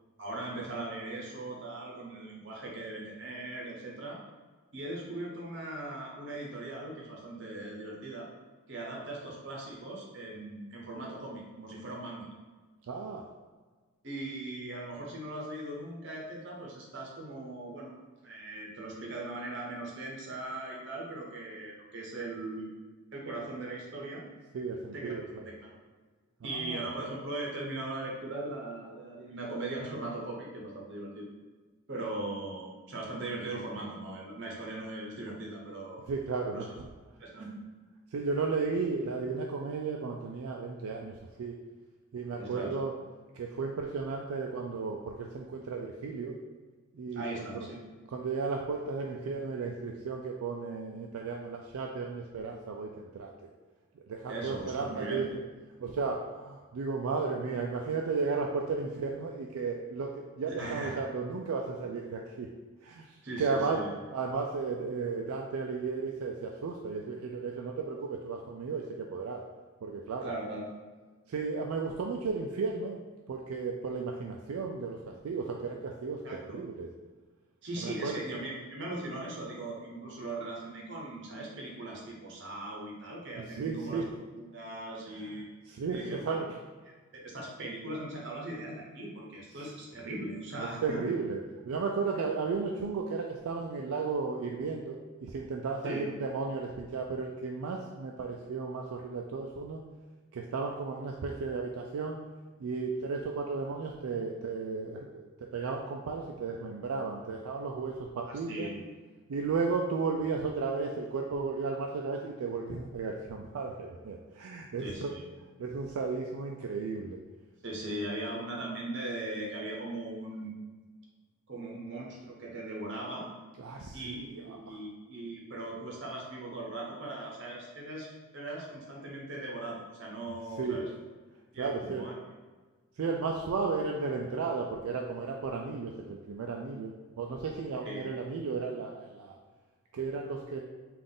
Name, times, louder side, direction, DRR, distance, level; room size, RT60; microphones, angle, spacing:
voice 1, 0.2-4.2 4.7-8.3 8.7-12.3 14.0-17.9 18.2-22.7 23.1-24.2 24.9-25.2 25.4-25.8 26.4-31.3 31.9-36.1 36.5-36.6 37.2-37.6 42.3-42.8 47.1-47.9 54.3-55.2 60.5-61.0 63.2-63.9 70.2-70.7 76.2-76.6 77.6-84.0 84.5-85.4 85.9-86.4 87.1-91.0 95.8-96.1 108.3-108.9 114.8-115.3 117.6-120.6 121.5-123.3 123.9-128.1 128.3-130.9 131.5-132.1 137.8-138.1, right 2 dB, 55° right, -2 dB, 0.8 m, -39 dB
voice 2, 12.9-13.2 24.5-25.5 26.4-26.8 36.1-36.7 38.1-41.6 42.1-42.9 43.3-46.3 46.9-47.2 48.1-53.5 54.0-55.3 55.8-62.5 62.8-63.8 64.1-69.4 69.8-70.3 71.3-73.0 73.3-76.9 77.8-78.2 83.4-84.1 85.1-85.3 85.7-86.6 89.6-89.7 90.6-99.8 100.3-102.2 102.6-108.7 109.3-115.1 115.6-117.2 123.6-124.8 130.6-130.8 131.6-132.1 133.0-139.4 139.9-140.6, right 4 dB, 80° right, 0 dB, 0.3 m, -34 dB
3.6 x 2.5 x 3.8 m, 1.4 s
head